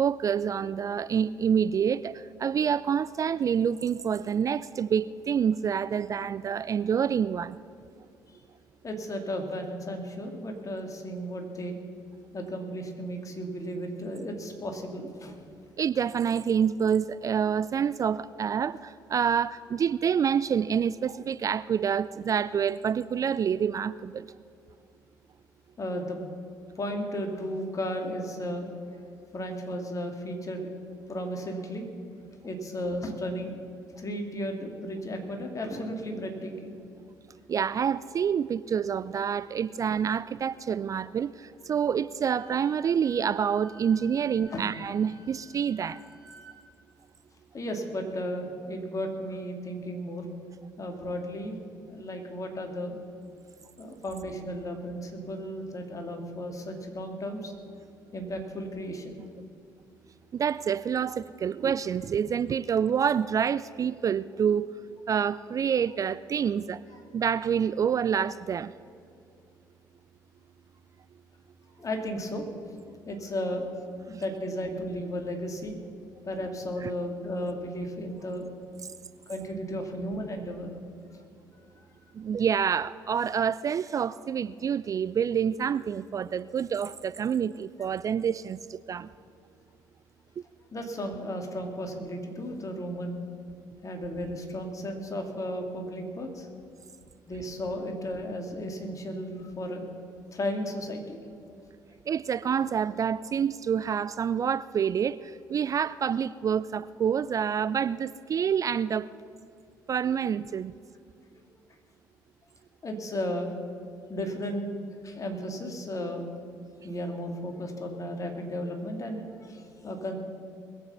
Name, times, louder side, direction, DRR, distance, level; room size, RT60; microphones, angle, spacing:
voice 1, 0.0-7.6 15.8-24.2 37.5-46.0 60.3-64.7 65.1-66.8 67.1-68.7 74.1-74.2 76.8-76.9 82.1-89.1 90.4-90.5 102.1-109.1 109.9-110.7, right 7 dB, 35° right, 17 dB, 0.3 m, -27 dB
voice 2, 8.8-11.8 12.3-15.4 25.8-26.2 26.8-29.0 29.3-30.7 31.1-31.9 32.4-33.6 34.0-36.8 44.5-44.7 47.5-50.2 50.8-51.6 51.9-53.0 53.8-57.5 58.1-59.1 71.8-72.5 73.1-73.6 74.1-75.8 76.2-78.5 79.3-80.7 81.8-81.9 90.7-93.2 93.8-96.5 97.3-99.8 100.3-101.2 112.8-113.5 114.0-116.2 116.8-120.2, equal, 35° left, 3 dB, 2.6 m, -34 dB
Wind instrument woodwind instrument, 42.3-46.5, equal, 80° right, 2.3 m, -54 dB
20.5 x 7.9 x 6.9 m, 2.4 s
figure-of-eight pair, 50°, 10 cm